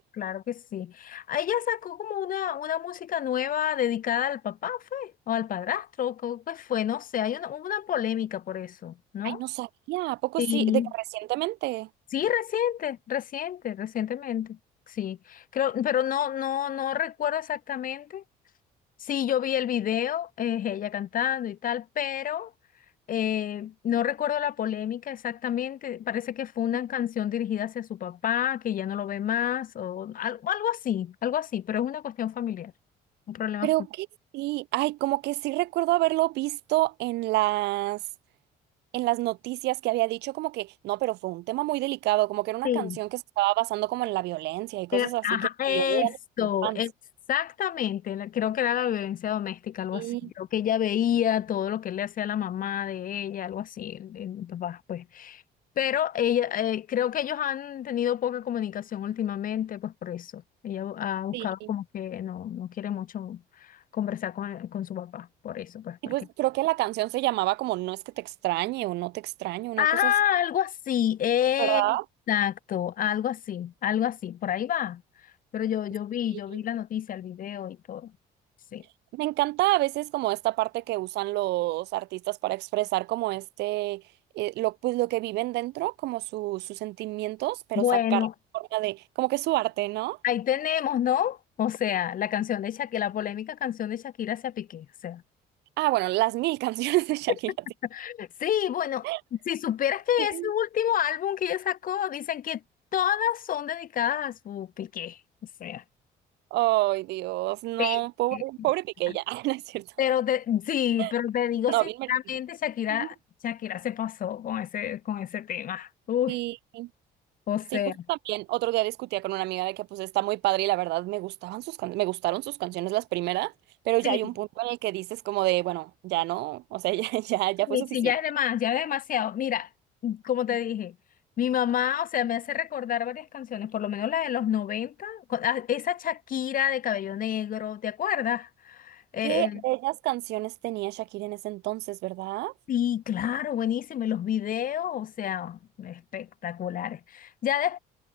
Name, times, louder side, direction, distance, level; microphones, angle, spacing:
voice 1, 0.1-9.4 10.4-10.9 12.1-14.6 14.9-18.2 19.0-22.5 23.1-32.7 33.3-33.7 42.6-43.0 44.9-46.9 47.3-55.4 55.8-66.1 69.8-72.0 72.3-75.0 75.5-78.1 78.7-78.8 87.7-88.3 90.2-95.2 97.9-102.6 102.9-105.2 105.6-105.8 107.8-108.0 108.3-108.4 109.1-109.2 110.0-113.1 113.4-116.4 117.5-118.0 124.0-124.2 127.7-129.7 130.0-130.9 131.4-139.6 142.7-147.8, left 10 dB, 55° left, 3.4 m, -29 dB
voice 2, 9.2-11.9 33.6-34.1 34.3-38.0 38.9-45.4 45.7-46.1 46.4-46.8 49.9-50.3 61.3-61.7 66.0-70.1 71.6-72.0 79.1-84.0 84.3-88.3 88.5-90.2 95.8-97.3 99.0-99.2 100.2-100.5 106.5-109.9 111.0-111.1 111.7-112.1 112.9-113.1 116.3-116.9 117.7-117.8 118.1-123.5 123.8-127.8 128.0-128.1 139.2-142.5, right 19 dB, 85° right, 1.1 m, -28 dB
cardioid pair, 110°, 17 cm